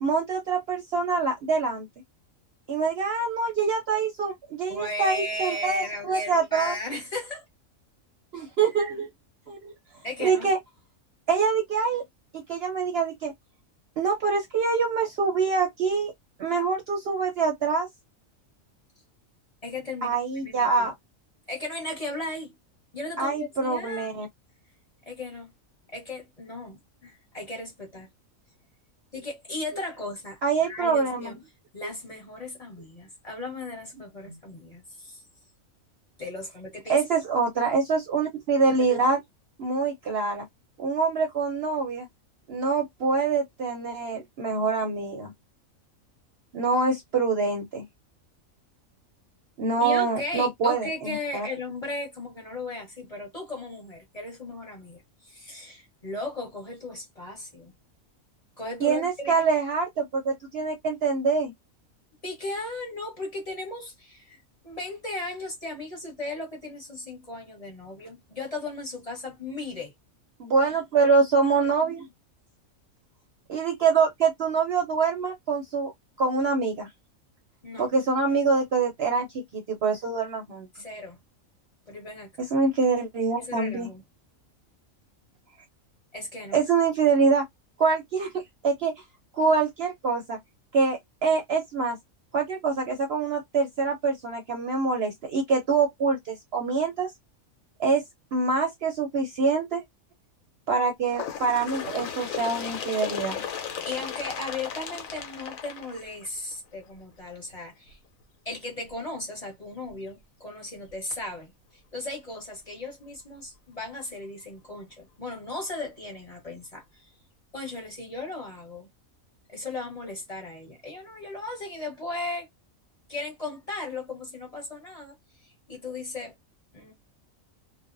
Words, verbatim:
monte otra persona la, delante y me diga, ah, no, ya ella está ahí, so, ya ella bueno, está ahí sentada después es que, y no. que ella dice, ay, y que ella me diga, de que, no, pero es que ya yo me subí aquí, mejor tú subes de atrás. Es que termina, ahí termina ya. Aquí. Es que no hay nada que hablar ahí. Yo no te hay problema. Es que no, es que no, hay que respetar. Y, que, y otra cosa. Ahí hay problema. Las mejores amigas. Háblame de las mejores amigas. De los hombres que te Esa es otra. Eso es una infidelidad muy clara. Un hombre con novia no puede tener mejor amiga. No es prudente. No, y okay, no puede. Okay que el hombre como que no lo ve así, pero tú como mujer, que eres su mejor amiga, loco, coge tu espacio. Coge tu tienes que alejarte porque tú tienes que entender. Y que, ah, no, porque tenemos veinte años de amigos y ustedes lo que tienen son cinco años de novio. Yo hasta duermo en su casa, mire. Bueno, pero somos novios. Y de que, do, que tu novio duerma con su con una amiga. No. Porque son amigos de que eran chiquitos y por eso duermen juntos. Cero. Pero ven acá. Es una infidelidad es también. Es que no. Es una infidelidad. Cualquier, es que cualquier cosa que, eh, es más, cualquier cosa que sea como una tercera persona que me moleste y que tú ocultes o mientas, es más que suficiente para que para mí eso sea una infidelidad. Y aunque abiertamente no te moleste como tal, o sea, el que te conoce, o sea, tu novio, conociéndote sabe. Entonces hay cosas que ellos mismos van a hacer y dicen, concho, bueno, no se detienen a pensar, concho, si yo lo hago, eso le va a molestar a ella. Ellos no, ellos lo hacen y después quieren contarlo como si no pasó nada. Y tú dices,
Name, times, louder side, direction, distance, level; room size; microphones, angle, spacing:
voice 1, 0.0-1.9 2.7-6.8 8.3-9.1 9.5-9.7 10.2-10.6 11.3-12.0 12.3-13.3 14.0-16.1 16.4-17.9 20.0-20.9 23.2-24.3 30.4-31.3 31.8-31.9 36.9-39.2 39.6-40.5 40.8-42.0 42.5-45.3 46.5-47.8 49.6-51.5 58.8-61.5 70.4-72.1 73.5-75.9 76.2-76.9 77.8-80.7 82.4-83.9 86.5-87.4 87.8-88.9 89.3-90.4 90.7-92.0 92.3-97.1 97.8-98.0 98.3-99.8 100.7-103.4, right 4 dB, 60° right, 0.7 m, -25 dB
voice 2, 4.7-7.4 10.0-10.5 19.6-20.9 21.5-22.5 22.9-24.1 25.0-25.5 25.9-28.1 29.1-31.4 31.7-35.2 36.2-37.0 49.8-57.7 58.6-59.3 62.2-69.9 77.6-77.9 80.7-81.2 81.9-82.4 83.4-84.0 86.1-86.6 103.8-108.0 108.4-111.5 111.9-117.1 117.5-118.9 119.5-122.5 123.1-125.2 125.7-126.3 126.7-126.9, left 2 dB, 30° left, 1.0 m, -36 dB
Bird, 101.1-106.5 107.4-107.5 107.9-108.0 108.9-109.0 109.9-110.0 110.9-111.0, left 7 dB, 80° left, 1.1 m, -35 dB
2.4 x 2.1 x 2.4 m
omnidirectional pair, 1.4 m